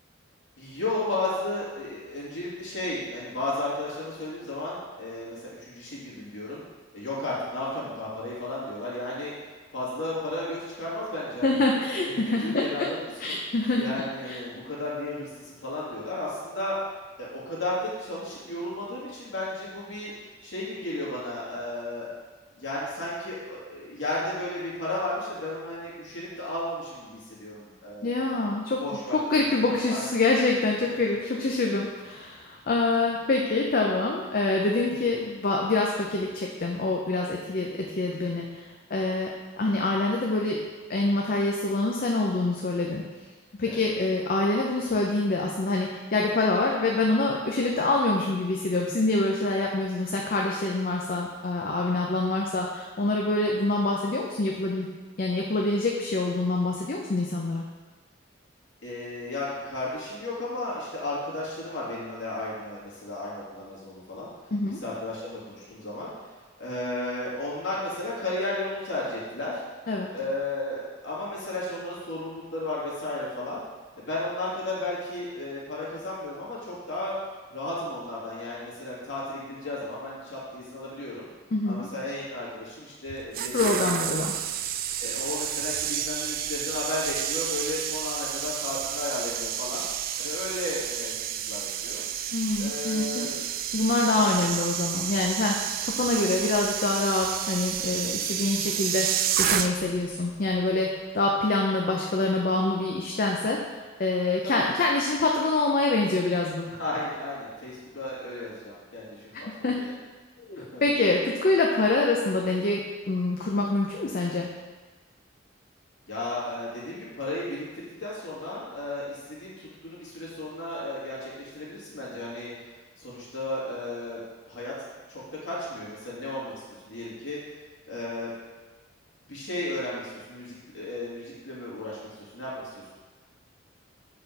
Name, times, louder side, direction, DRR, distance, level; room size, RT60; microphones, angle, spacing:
voice 1, 0.6-6.6 6.9-9.3 9.7-11.6 12.0-13.0 13.3-13.4 13.8-16.7 17.2-20.1 20.4-22.1 22.6-28.3 28.8-30.1 37.5-37.7 43.6-43.9 58.8-64.3 64.8-66.1 66.6-69.6 70.1-73.6 74.0-77.2 77.5-81.3 81.7-84.2 85.0-89.8 90.2-91.1 91.4-92.0 92.6-93.5 94.1-94.5 104.4-104.7 106.7-109.9 110.7-110.8 116.1-122.5 123.0-124.2 124.5-124.7 125.1-126.5 126.8-127.4 127.9-128.3 129.3-132.9, left 2 dB, 80° left, -7 dB, 2.4 m, -34 dB
voice 2, 11.4-12.9 13.2-13.8 14.3-14.4 28.0-43.0 43.6-54.9 55.2-57.6 64.5-64.8 69.9-70.1 81.5-81.9 83.5-84.3 92.3-93.3 93.7-99.1 99.4-106.7 109.6-109.8 110.4-114.5, left 2 dB, 50° left, 0 dB, 0.6 m, -26 dB
sound 1, 83.1-100.0 100.3-100.6, right 10 dB, 50° right, 0.3 m, -30 dB
6.8 x 4.2 x 5.2 m, 1.3 s
head